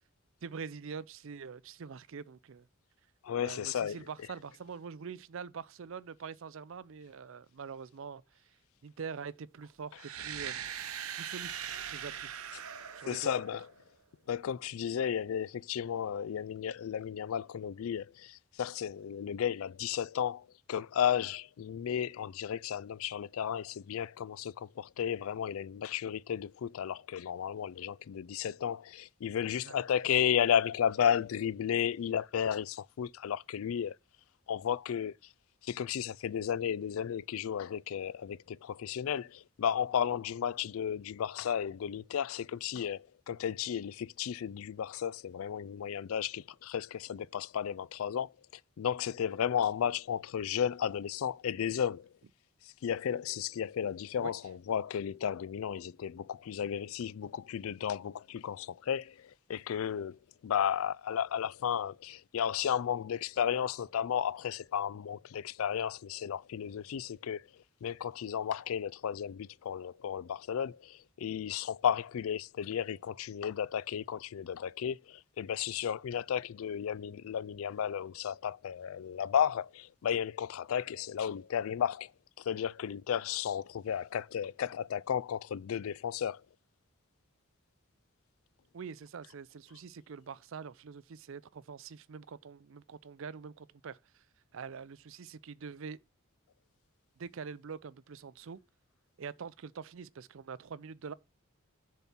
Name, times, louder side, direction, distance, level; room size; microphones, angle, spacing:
voice 1, 0.4-2.7 3.4-8.6 8.8-10.6 11.2-12.4 12.9-13.4 29.6-29.8 54.2-54.3 88.7-94.2 94.5-96.0 97.2-98.6 99.2-101.1, right 6 dB, 65° right, 0.5 m, -44 dB
voice 2, 3.2-4.4 9.9-10.0 13.1-13.7 14.3-34.0 34.5-35.1 35.6-48.3 48.8-52.1 52.8-67.4 67.8-82.1 82.4-86.4, left 8 dB, 75° left, 0.4 m, -33 dB
sound 1, 9.9-13.9, right 8 dB, 90° right, 0.9 m, -41 dB
7.0 x 4.3 x 5.7 m
head